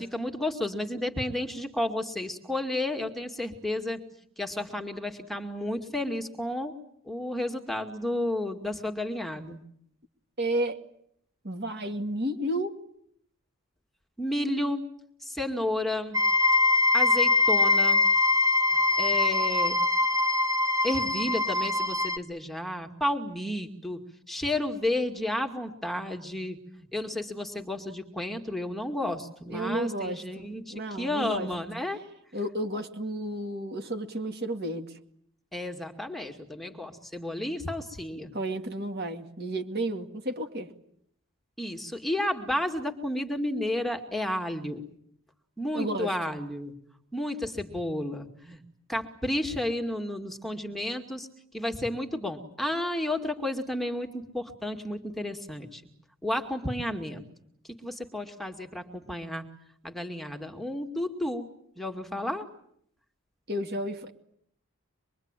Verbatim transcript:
fica muito gostoso. Mas independente de qual você escolher, eu tenho certeza que a sua família vai ficar muito feliz com o resultado do, da sua galinhada. E vai milho? Milho, cenoura, azeitona, é, ervilha também, se você desejar, palmito, cheiro verde à vontade. Eu não sei se você gosta de coentro, eu não gosto, mas não tem gosto. gente não, que ama, gosto. né? Eu, eu gosto, eu sou do time cheiro verde. É, exatamente, eu também gosto. Cebolinha e salsinha. Coentro não vai, de jeito nenhum, não sei por quê. Isso, e a base da comida mineira é alho. Muito alho, muita cebola. Capricha aí no, no, nos condimentos, que vai ser muito bom. Ah, e outra coisa também muito importante, muito interessante. O acompanhamento. O que, que você pode fazer para acompanhar a galinhada? Um tutu. Já ouviu falar? Eu já ouvi.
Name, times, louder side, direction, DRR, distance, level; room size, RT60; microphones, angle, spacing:
voice 1, 0.0-4.0 4.4-6.7 7.1-9.6 14.2-14.9 15.2-16.2 16.9-18.1 18.7-19.8 20.8-24.0 24.3-32.0 35.5-38.3 41.6-44.8 45.6-46.7 47.1-48.6 48.9-51.3 51.5-55.8 56.2-57.2 57.8-59.4 59.8-61.5 61.8-62.5, left 1 dB, ahead, 3 dB, 2.3 m, -32 dB
voice 2, 10.4-10.8 11.4-12.7 29.5-30.4 30.7-31.5 32.3-34.9 38.3-40.7 45.7-46.1 63.5-64.1, right 1 dB, 50° right, 5 dB, 2.3 m, -32 dB
sound 1, 16.1-22.2, left 2 dB, 15° right, 1.1 m, -23 dB
25.5 x 23.0 x 9.1 m, 0.70 s
head